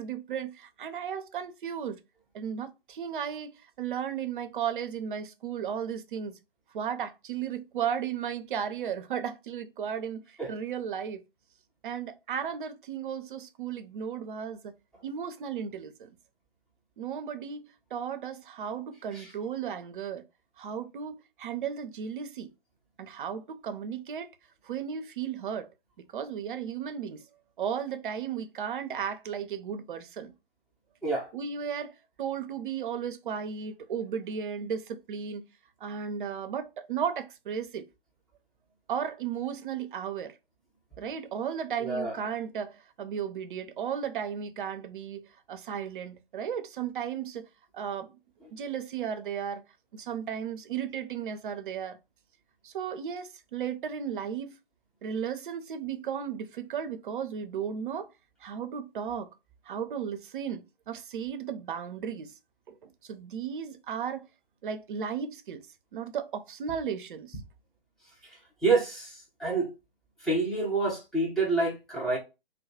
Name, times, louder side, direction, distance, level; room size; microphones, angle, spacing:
voice 1, 0.0-2.0 2.3-6.3 6.7-11.2 11.8-14.7 15.0-16.1 17.0-20.2 20.6-22.5 23.0-24.3 24.6-25.7 26.1-27.2 27.6-30.3 31.3-35.5 35.8-37.9 38.9-40.4 41.0-45.2 45.5-47.5 47.7-48.1 48.5-49.6 49.9-52.0 52.6-54.6 55.0-58.1 58.4-59.3 59.7-62.3 62.7-64.3 64.6-65.7 65.9-67.4, right 8 dB, 60° right, 0.5 m, -35 dB
voice 2, 41.8-42.1 68.6-69.7 70.2-72.2, right 3 dB, ahead, 0.6 m, -28 dB
2.2 x 2.2 x 2.7 m
figure-of-eight pair, 120°, 29 cm